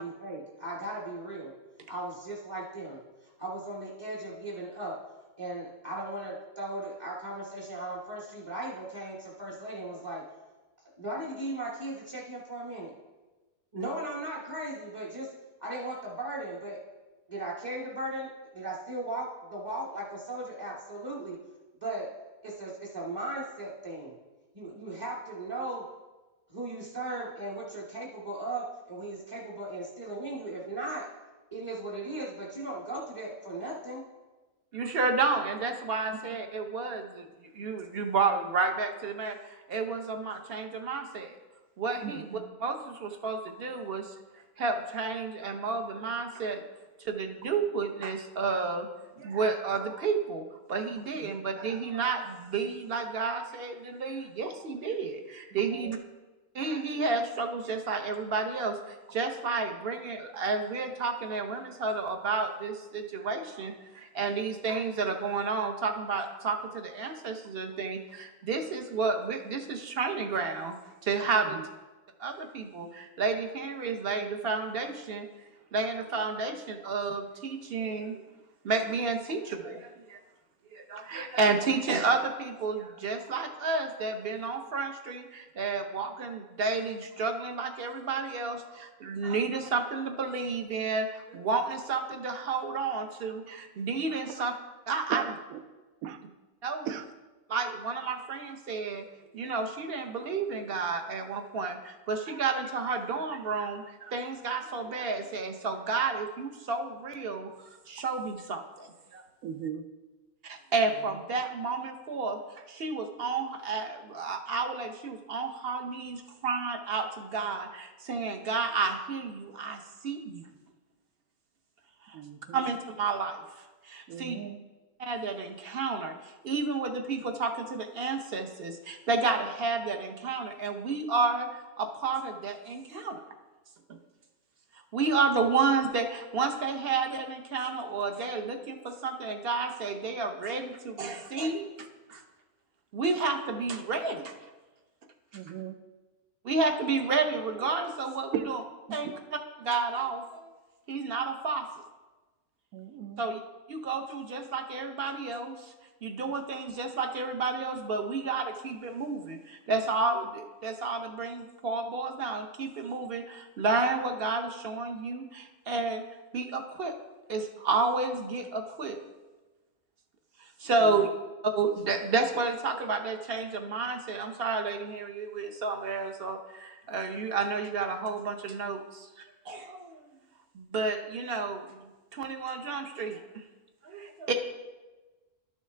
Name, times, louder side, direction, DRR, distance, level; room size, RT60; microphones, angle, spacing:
voice 1, 0.0-1.5 1.9-5.0 5.4-10.2 11.0-12.9 13.7-15.3 15.6-16.8 17.3-21.4 21.8-22.1 22.4-24.1 24.5-25.8 26.5-31.1 31.5-34.0, right 2 dB, 20° right, -7 dB, 0.9 m, -37 dB
voice 2, 34.7-37.2 37.5-41.4 41.8-44.1 44.6-46.6 47.0-48.9 49.2-56.0 56.5-58.8 59.1-70.7 71.0-71.6 72.2-75.3 75.7-78.2 78.6-80.2 80.7-94.5 94.9-95.2 96.6-96.9 97.5-99.1 99.3-107.5 107.9-109.2 110.4-120.4 122.1-122.2 122.5-123.4 123.8-124.4 125.0-133.2 133.9-134.0 134.9-142.2 142.9-144.3 146.4-148.6 148.9-149.1 149.6-150.5 150.9-151.6 153.2-153.4 153.7-155.7 156.0-166.0 166.3-166.9 167.3-169.0 170.4-171.1 171.4-180.0 180.5-181.8 182.1-183.4 183.8-184.3, right 4 dB, 50° right, 5 dB, 0.8 m, -31 dB
voice 3, 42.0-42.5 51.2-51.4 55.7-56.0 71.5-71.7 94.3-94.4 95.1-95.6 96.0-96.2 96.9-97.1 109.4-109.8 122.1-122.7 124.1-124.6 145.3-145.8 148.3-148.5 149.0-149.1 152.7-153.2 170.8-171.1, right 8 dB, 75° right, 10 dB, 1.0 m, -37 dB
12.0 x 6.4 x 3.3 m, 1.2 s
omnidirectional pair, 1.6 m